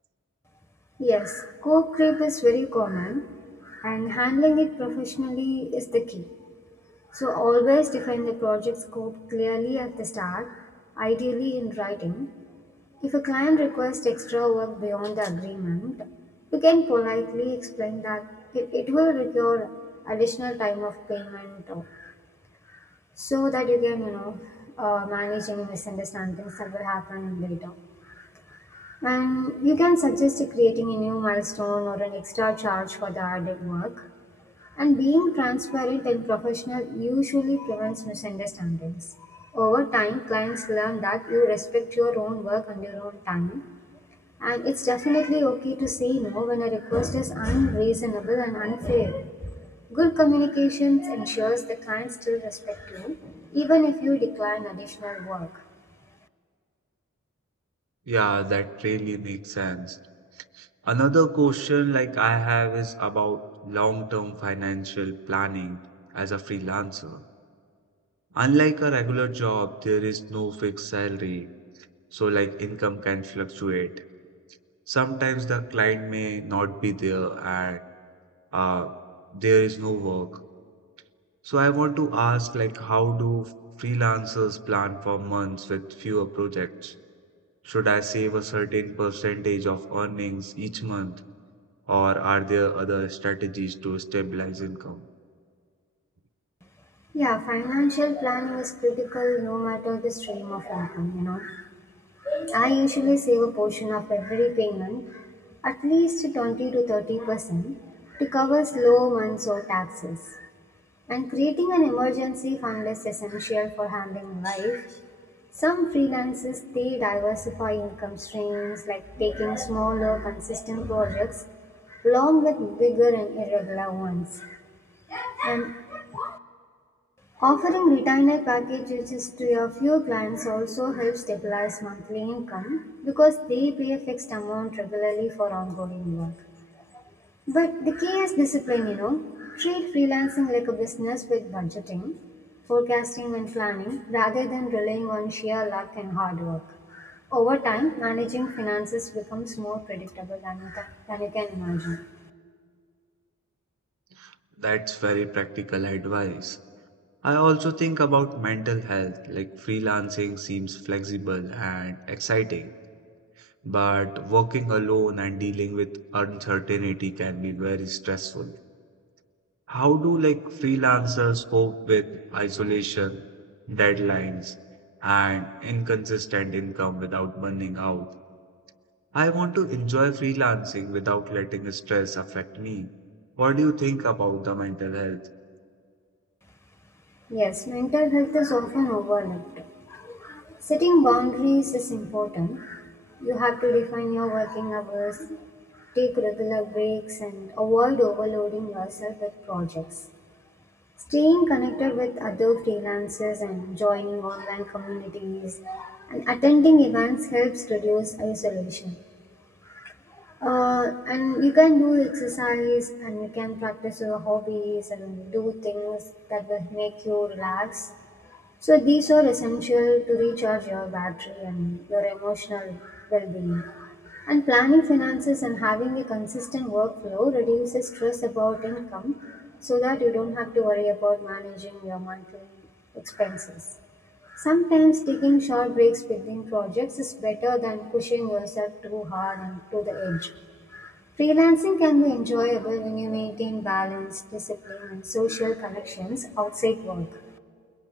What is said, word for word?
Yes, co creep is very common, and handling it professionally is the key. So, always define the project scope clearly at the start, ideally in writing. If a client requests extra work beyond the agreement, you can politely explain that it, it will require additional time of payment or, so that you can, you know, uh, manage any misunderstandings that will happen later. And you can suggest creating a new milestone or an extra charge for the added work. And being transparent and professional usually prevents misunderstandings. Over time, clients learn that you respect your own work and your own time. And it's definitely okay to say no when a request is unreasonable and unfair. Good communications ensures the client still respect you, even if you decline additional work. Yeah, that really makes sense. Another question like I have is about long-term financial planning as a freelancer. Unlike a regular job, there is no fixed salary, so like income can fluctuate. Sometimes the client may not be there and uh, there is no work. So I want to ask like how do freelancers plan for months with fewer projects? Should I save a certain percentage of earnings each month, or are there other strategies to stabilize income? Yeah, financial planning is critical no matter the stream of income, you know. I usually save a portion of every payment, at least twenty to thirty percent, to cover slow months or taxes. And creating an emergency fund is essential for handling life. Some freelancers they diversify income streams like taking smaller consistent projects along with bigger and irregular ones. And offering retainer packages to a few clients also helps stabilize monthly income because they pay a fixed amount regularly for ongoing work. But the key is discipline, you know. Treat freelancing like a business with budgeting, forecasting, and planning rather than relying on sheer luck and hard work. Over time, managing finances becomes more predictable than you can, than you can imagine. That's very practical advice. I also think about mental health, like freelancing seems flexible and exciting, but working alone and dealing with uncertainty can be very stressful. How do like freelancers cope with isolation, deadlines, and inconsistent income without burning out? I want to enjoy freelancing without letting stress affect me. What do you think about the mental health? Yes, mental health is often overlooked. Setting boundaries is important. You have to define your working hours, take regular breaks, and avoid overloading yourself with projects. Staying connected with other freelancers and joining online communities and attending events helps reduce isolation. Uh, and you can do exercise and you can practice your hobbies and do things that will make you relax. So these are essential to recharge your battery and your emotional well-being. And planning finances and having a consistent workflow reduces stress about income so that you don't have to worry about managing your monthly expenses. Sometimes taking short breaks between projects is better than pushing yourself too hard and to the edge. Freelancing can be enjoyable when you maintain balance, discipline, and social connections outside work.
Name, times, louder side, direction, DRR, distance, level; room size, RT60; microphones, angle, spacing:
voice 1, 1.0-3.3 3.7-6.2 7.1-10.6 11.0-12.3 13.0-16.0 16.5-18.2 18.5-19.7 20.1-22.1 23.2-24.4 24.8-27.7 28.2-28.3 28.7-34.0 34.8-39.0 39.5-43.6 44.4-49.3 49.9-55.5 97.1-101.7 102.2-105.2 105.6-107.8 108.1-110.5 111.1-114.9 115.6-121.3 121.9-124.6 125.1-126.4 127.4-136.3 137.5-142.2 142.7-146.6 146.9-152.0 187.3-192.8 193.2-195.5 196.0-199.9 201.1-209.0 209.7-209.9 210.4-216.0 216.3-217.8 218.6-232.5 232.9-233.6 234.3-240.3 240.7-240.9 241.2-247.1, left 1 dB, 10° left, 11 dB, 0.6 m, -25 dB
voice 2, 58.1-60.0 60.6-65.8 66.1-67.2 68.3-71.5 72.1-73.9 74.9-77.8 78.5-78.9 79.3-80.3 81.4-83.5 83.8-86.9 87.6-91.1 91.9-95.0 154.2-154.3 154.6-156.6 157.2-162.7 163.6-165.9 166.1-168.6 169.7-173.2 173.7-174.5 175.0-178.1 179.1-182.9 183.4-185.2, right 4 dB, 85° right, 13 dB, 0.8 m, -25 dB
29.0 x 21.5 x 9.2 m, 2.2 s
head